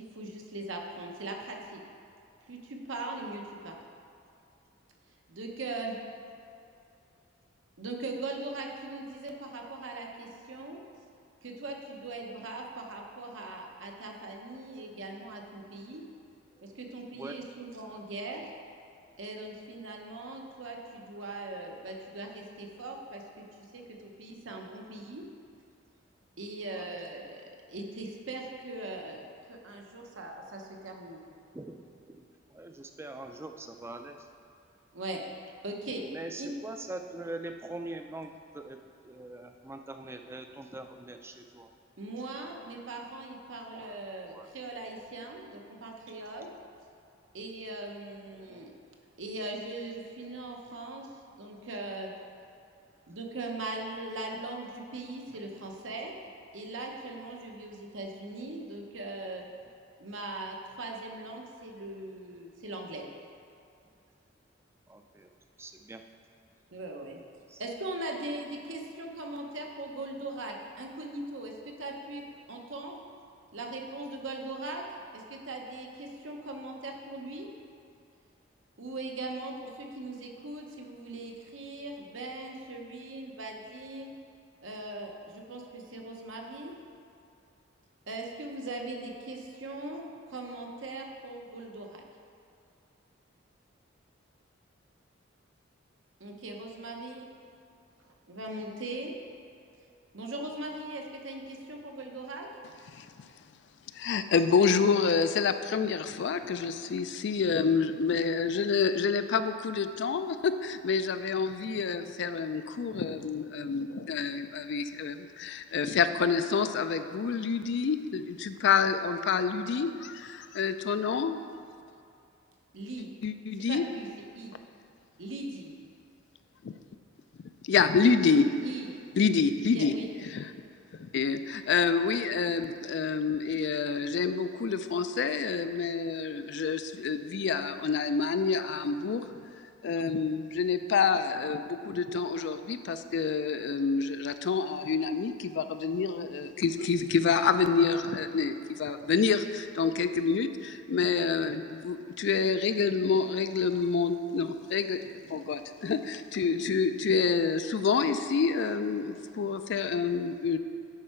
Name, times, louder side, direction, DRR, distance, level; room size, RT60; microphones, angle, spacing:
voice 1, 0.0-1.8 2.5-3.8 5.3-5.9 7.8-10.8 11.4-16.0 16.6-18.4 19.2-23.4 23.7-25.2 26.4-27.4 27.7-29.2 29.5-31.2 34.9-35.2 35.6-36.0 36.4-36.5 42.0-46.5 47.3-48.7 49.2-51.1 51.3-52.1 53.1-56.2 56.5-59.4 60.0-63.1 66.7-67.2 67.6-72.2 72.5-73.0 73.5-74.8 75.1-77.5 78.8-84.1 84.6-86.7 88.1-92.0 96.2-97.2 98.3-99.1 100.1-102.5 122.7-123.1 123.7-124.1 124.3-124.6 125.2-125.8 128.6-129.0 129.7-130.1, right 2 dB, 80° right, 1 dB, 1.0 m, -40 dB
voice 2, 31.5-34.3 36.0-38.8 39.0-41.7 44.3-44.5 48.5-48.6 59.6-59.7 64.9-65.3 65.6-66.0 67.5-67.6, right 2 dB, 15° right, 5 dB, 0.4 m, -43 dB
voice 3, 104.0-121.4 123.2-123.8 126.6-126.7 127.6-128.6 129.2-129.9 130.2-130.5 131.0-139.4 139.8-155.0 155.3-160.6, left 5 dB, 65° left, 10 dB, 0.4 m, -28 dB
10.5 x 4.6 x 4.4 m, 2.5 s
head